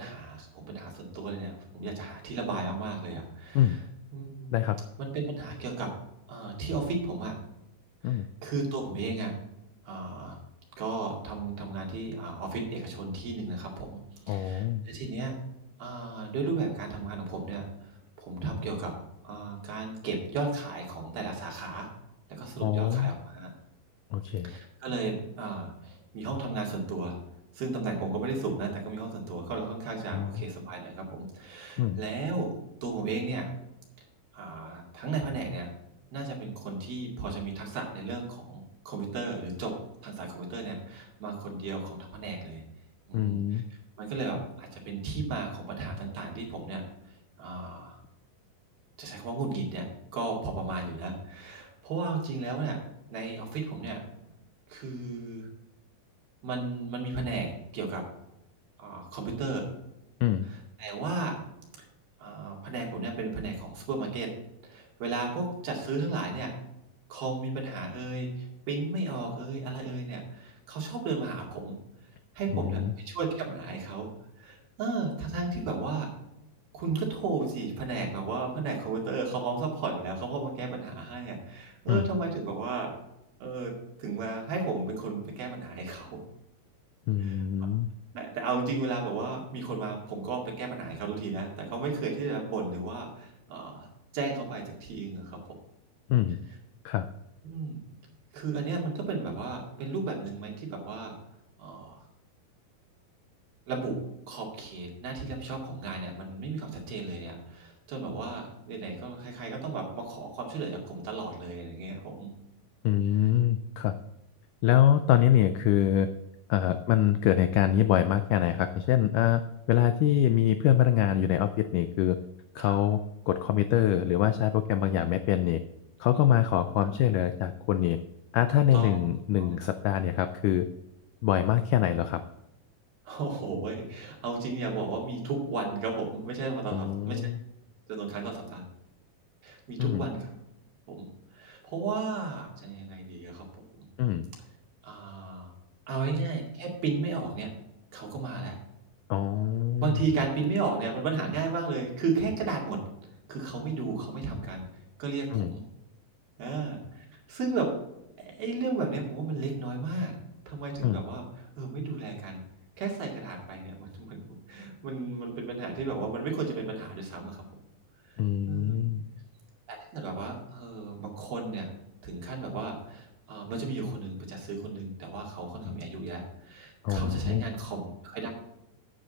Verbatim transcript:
ปัญหา ผมปัญหาส่วนตัวเลยเนี่ย ผมอยากจะหาที่ระบายมาก ๆ เลยอะ อืม อืม ได้ครับ มันเป็นปัญหาเกี่ยวกับ เอ่อ ที่ออฟฟิศผมอะ อืม คือตัวผมเองอะ อ่า ก็ทำ ทำงานที่ อ่า ออฟฟิศเอกชนที่หนึ่งนะครับผม อ๋อ แล้วทีเนี้ย อ่า ด้วยรูปแบบการทำงานของผมเนี่ย ผมทำเกี่ยวกับ อ่า การเก็บยอดขายของแต่ละสาขา แล้วก็สรอุ๋ปยอดขายออ อกมา โอเค ก็เลย อ่า มีห้องทำงานส่วนตัว ซึ่งตำแหน่งผมก็ไม่ได้สูงนะ แต่ก็มีห้องส่วนตัว ก็เลยค่อนข้างจะโอเค สบายหน่อยครับผม อืม แล้วตัวผมเองเนี่ย อ่า ทั้งในแผนกเนี่ย น่าจะเป็นคนที่พอจะมีทักษะในเรื่องของคอมพิวเตอร์ หรือจบทางสายคอมพิวเตอร์เนี่ยมาคนเดียวของทั้งแผนกเลย ออืืม ม มันก็เลยแบบอาจจะเป็นที่มาของปัญหาต่าง ๆ ที่ผมเนี่ย อ่า จะใช้คำว่าหงุดหงิดเนี่ย ก็พอประมาณอยู่นะ เพราะว่าเอาจริง ๆ แล้วเนี่ย ในออฟฟิศผมเนี่ย คือมัน มันมีแผนกเกี่ยวกับ อ่า คอมพิวเตอร์ อืม แต่ว่า อ่า แผนกผมเนี่ยเป็นแผนกของซูเปอร์มาร์เก็ต เวลาพวกจัดซื้อทั้งหลายเนี่ย คอมมีปัญหาเอย พรินต์ไม่ออกเอย อะไรเอยเนี่ย เขาชอบเดินมาหาผม ให้อืผมเนี่ยไปม ช่วยแก้ปัญหาให้เขา เออ ทั้ง ๆ ที่แบบว่า คุณก็โทรสิ แผนกแบบว่าแผนกคอมพิวเตอร์เขาพร้อมซัปพอร์ตอยู่แล้ว เขาก็มาแก้ปัญหาให้อะ เออ ทอืม ำไมถึงแบบว่า เออ ถึงมาให้ผมเป็นคนไปแก้ปัญหาให้เขา อืครับ ม แต่ แต่เอาจริง ๆ เวลาแบบว่ามีคนมา ผมก็ไปแก้ปัญหาให้เขาทุกทีนะ แต่ก็ไม่เคยที่จะบ่น หรือว่า อ่า แจ้งเขาไปสักทีหนึ่งอะครับผม อืม ครับ อืม คืออันเนี้ยมันก็เป็นแบบว่า เป็นรูปแบบหนึ่งไหมที่แบบว่า เอ่อ ระบุขอบเขตหน้าที่รับผิดชอบของงานเนี่ย มันไม่มีความชัดเจนเลยเนี่ย จนแบบว่าไหน ๆ ก็ใคร ๆ ก็ต้องแบบมาขอความช่วยเหลือจากผมตลอดเลย อะไรอย่างเงี้ยครับผม อืม ครับ แล้วตอนนี้เนี่ย คือ เอ่อ มันเกิดเหตุการณ์นี้บ่อยมากแค่ไหนครับ? อย่างเช่น อ่า เวลาที่มีเพื่อนพนักงานอยู่ในออฟฟิศนี่ คือเขากดคอมพิวเตอร์ หรือว่าใช้โปรแกรมบางอย่างไม่เป็นนี่ เขาก็มาขอความช่วยเหลือจากคุณนี่ อา ถ้าใน หนึ่ง หนึ่ง สัปดาห์เนี่ยครับ คือบ่อยมากแค่ไหนเหรอครับ? โอ้โฮ เอาจริงอยากบอกว่ามีทุกวันครับผม ไม่ใช่วันตอ๋อ ไม่ใช่จำนวนครั้งต่อสัปดาห์ มีทุกวันอืม ครับผม เพราะว่า จะยังไงดีอะครับผม อืม อ่า เอาง่าย ๆ แค่พรินต์ไม่ออกเนี่ย เขาก็มาแล้ว อ๋บางทีอ การพรินต์ไม่ออกเนี่ย มันปัญหาง่ายมากเลย คือแค่กระดาษหมด คือเขาไม่ดู เขาไม่ทำกัน ก็เรียกผม อืม อา ซึ่งแบบ ไอ้เรื่องแบบเนี้ย ผมว่ามันเล็กน้อยมาก ทำไมถึอืม งแบบว่า เออ ไม่ดูแลกัน แค่ใส่กระดาษไปเนี่ย มัน มัน มัน มันเป็นปัญหาที่แบบว่ามันไม่ควรจะเป็นปัญหาด้วยซ้ำอะครับผม อืเออ ม แต่ถ้าเกิดแบบว่า เออ บางคนเนี่ยถึงขั้นแบบว่า อ่า มันจะมีอยู่คนหนึ่งไปจัดซื้อคนหนึ่ง แต่ว่าเขาค่อนข้างมีอายุแล้ว อ๋เขาจะใช้งาอ นคอมไม่ค่อยได้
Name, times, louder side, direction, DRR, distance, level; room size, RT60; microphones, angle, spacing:
voice 1, 0.0-3.8 4.1-4.5 5.0-5.9 6.3-7.4 8.0-9.3 9.9-10.4 10.8-14.0 14.3-15.4 15.8-17.7 18.2-18.9 19.2-21.9 22.3-23.5 24.4-27.2 27.5-32.5 32.8-33.5 34.3-35.7 36.1-39.7 40.0-42.6 43.1-43.6 44.0-46.8 47.4-48.0 49.0-49.9 50.1-52.8 53.1-54.0 54.7-55.5 56.4-58.0 58.8-59.7 60.5-61.4 62.2-64.3 64.6-66.5 67.1-71.8 72.4-74.1 74.4-76.1 76.7-82.9 83.4-83.7 84.0-86.2 87.2-87.4 88.1-93.9 94.1-95.5 97.4-97.8 98.3-101.2 101.6-102.0 103.7-104.0 104.3-112.3 122.6-122.7 126.2-126.3 126.8-126.9 128.7-128.9 129.4-129.5 133.1-137.3 137.9-138.7 139.4-140.3 140.9-143.9 144.8-145.5 145.9-147.5 147.9-148.6 149.8-152.8 153.3-154.7 155.0-155.6 156.4-157.7 158.2-160.1 160.5-162.4 162.8-167.4 168.5-169.0 169.7-171.7 172.0-178.3, right 4 dB, 80° right, -1 dB, 4.2 m, -34 dB
voice 2, 14.3-14.8 22.6-23.2 24.1-24.5 30.1-30.3 31.8-32.0 43.1-43.6 60.2-60.5 72.5-72.9 81.9-82.0 87.1-87.9 96.1-96.4 96.9-97.1 112.8-113.9 114.6-116.1 116.5-119.4 119.7-122.2 122.6-123.0 123.3-125.6 126.0-128.0 128.3-130.7 131.2-132.2 136.7-137.4 139.8-140.1 144.0-144.3 149.1-150.0 155.3-155.5 160.8-161.0 168.2-169.0 175.7-175.8 176.8-177.4, left 12 dB, 90° left, 10 dB, 1.8 m, -25 dB
9.5 x 8.1 x 4.0 m, 0.89 s
omnidirectional pair, 4.3 m